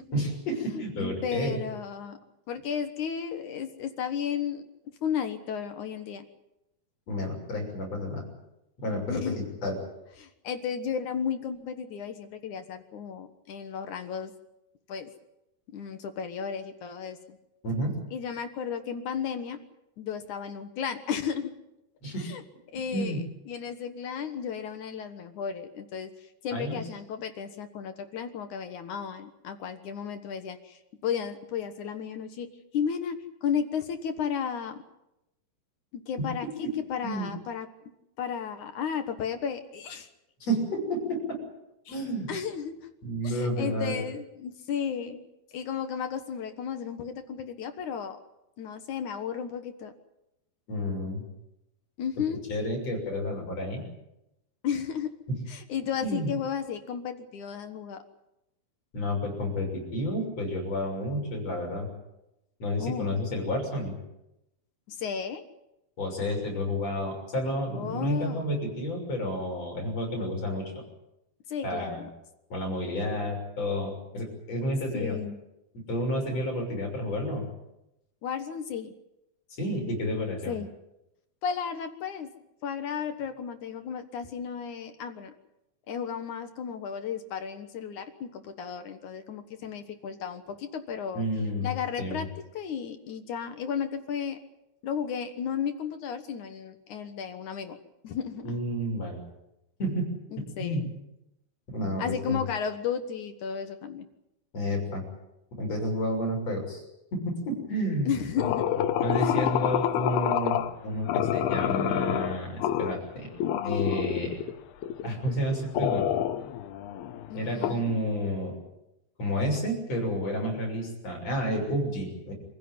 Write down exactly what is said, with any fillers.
¿Por qué? Pero, porque es que es- está bien funadito hoy en día. Bueno, tranqui, no pasa nada. Bueno, pero seguí, dale. Entonces yo era muy competitiva y siempre quería estar como en los rangos, pues, mm, superiores y todo eso. Ujú. Y yo me acuerdo que en pandemia yo estaba en un clan. Eh, y en ese clan yo era una de las mejores. Entonces, siempre que Ay, hacían competencia con otro clan, como que me llamaban. A cualquier momento me decían, podían, podía ser la medianoche, Jimena, conéctese que para, que para qué, que para, para, para, ah, para P V P. no te va. Entonces, sí. Y como que me acostumbré como a ser un poquito competitiva, pero no sé, me aburre un poquito. Mm, pues qué Ujú. chévere que fueras la mejor ahí. Y tú así, ¿qué juegos así competitivos has jugado? No, pues competitivos, pues yo he jugado muchos, la verdad. No sé si Oh, conoces el Warzone sé. o C S, lo he jugado. O sea, no, no es tan Oh, competitivo, pero es un juego que me gusta mucho. sí, claro. La, con la movilidad, todo. Es, es muy entretenido. Sí. ¿Tú no has tenido la oportunidad para jugarlo? Warzone sí, Sí, ¿y qué te pareció? sí. Pues la verdad, pues fue agradable, pero como te digo, como casi no he, ah, bueno, he jugado más como juegos de disparo en celular que en computador, entonces como que se me dificultaba un poquito, pero le Mm, agarré sí. práctica y, y ya, igualmente fue, lo jugué no en mi computador, sino en el de un amigo. Mm, vale. Sí, No, así pues como sí. Call of Duty y todo eso también. Epa. Entonces has jugado buenos juegos. No sé, no sé si has jugado uno, uno que se llama. Espérate. Eh, ah, ¿cómo se llama ese juego? Era Ujú. como, como ese, pero era más realista. Ah, eh, P U B G.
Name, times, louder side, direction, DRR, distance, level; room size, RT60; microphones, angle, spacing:
voice 1, 0.1-1.6 7.1-8.2 8.8-9.7 17.6-17.9 22.0-22.3 22.7-23.2 26.5-26.8 36.2-36.3 36.6-36.7 37.0-37.3 40.4-41.2 41.9-42.3 43.0-43.9 50.7-51.2 52.5-53.8 55.3-55.4 56.0-56.3 58.9-61.9 62.6-64.0 66.0-70.7 71.6-72.1 72.5-75.1 75.9-77.4 79.5-80.5 91.1-91.7 92.0-92.2 98.4-99.2 99.8-100.1 100.4-100.8 101.7-102.4 104.5-105.0 105.6-106.8 107.1-108.1 109.0-113.3 113.6-114.4 115.0-116.1 117.3-118.5 119.2-122.3, equal, 40° left, 0 dB, 7.6 m, -30 dB
voice 2, 0.7-2.2 2.5-4.6 5.0-6.3 9.1-9.4 10.2-14.3 14.9-15.1 15.7-17.4 18.1-19.6 20.0-21.5 22.2-22.4 22.7-32.5 32.7-34.8 35.9-36.5 36.9-37.7 38.2-40.1 41.9-42.0 42.3-42.9 43.2-45.2 45.5-48.2 48.6-49.9 52.0-52.4 54.6-55.1 55.5-58.0 62.8-63.1 64.9-65.4 67.7-68.4 71.5-72.1 74.9-75.4 78.2-78.9 80.5-80.7 81.4-82.3 82.6-85.3 85.9-91.3 91.6-92.3 92.5-94.4 94.8-97.8 98.0-98.6 100.3-100.9 102.0-104.1 108.1-108.8 109.2-109.5 117.3-118.0, left 7 dB, 60° left, 8 dB, 2.5 m, -34 dB
sound 1, 108.4-110.8 111.1-113.0 113.4-114.5 114.8-117.7, left 11 dB, 85° left, 3.0 m, -28 dB
26.5 x 15.5 x 9.5 m, 0.89 s
omnidirectional pair, 4.4 m